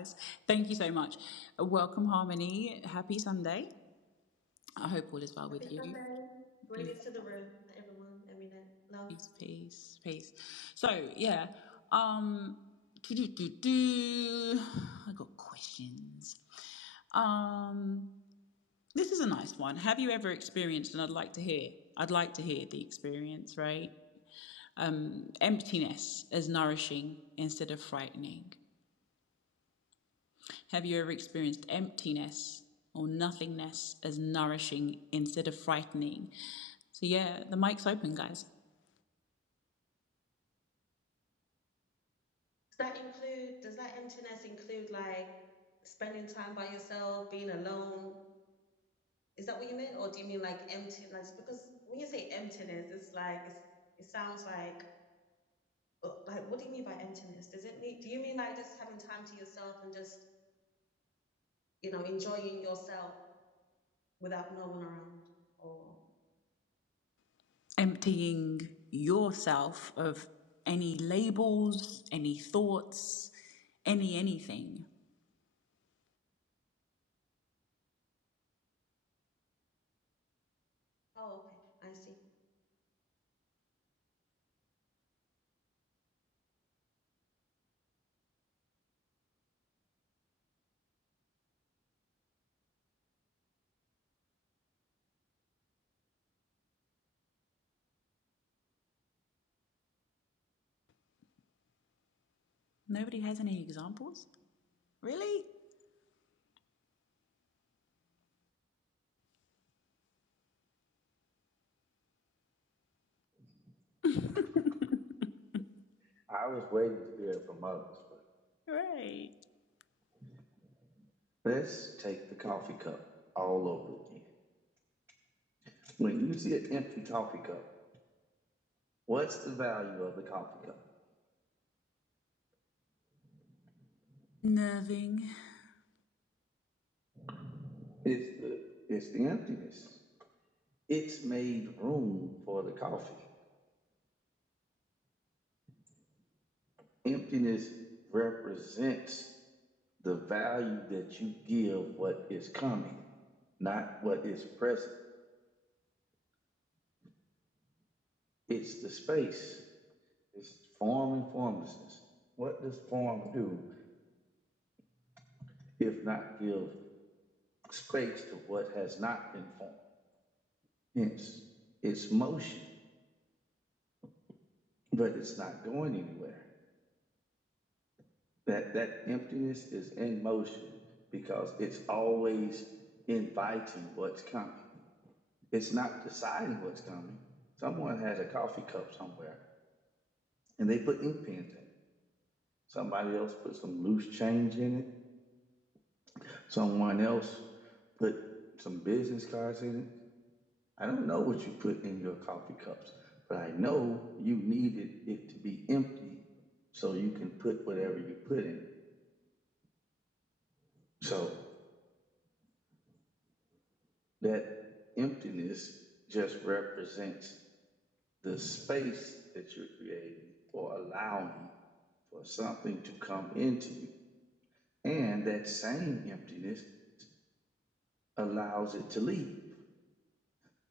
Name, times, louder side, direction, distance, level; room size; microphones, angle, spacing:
voice 1, 0.0-3.7 4.8-6.0 6.8-6.9 9.1-12.5 13.0-18.1 18.9-23.9 24.3-28.4 30.4-32.6 32.9-36.8 37.0-38.4 67.8-70.3 70.7-73.6 73.8-74.9 102.9-104.2 105.0-105.4 114.0-115.6 118.7-119.3 134.4-135.6, left 6 dB, 90° left, 0.3 m, -35 dB
voice 2, 5.6-6.3 6.7-9.1 42.8-45.3 45.8-48.2 49.4-53.4 54.0-54.7 56.0-60.2 61.8-63.2 64.2-65.2 65.6-66.0 81.1-81.4 81.8-82.1, left 2 dB, 55° left, 1.2 m, -43 dB
voice 3, 116.3-117.8 120.2-120.4 121.4-123.0 123.3-124.2 125.8-127.6 129.1-130.8 137.2-138.6 138.9-140.0 140.9-143.2 147.0-147.7 148.1-149.3 150.0-153.0 153.6-154.9 158.5-159.6 160.3-160.6 160.8-162.0 162.4-163.6 165.8-166.7 167.7-169.7 170.9-171.4 171.8-172.6 174.9-176.5 178.5-180.8 181.1-182.7 183.1-184.8 185.5-187.2 187.6-189.4 190.6-191.6 192.7-194.8 196.2-198.1 198.6-199.9 200.8-206.2 206.7-208.6 211.0-211.4 214.2-214.4 215.0-215.7 216.1-217.3 218.2-221.5 222.1-223.9 224.8-226.6 228.2-229.4, right 1 dB, 15° right, 0.6 m, -36 dB
20.5 x 7.1 x 4.1 m
head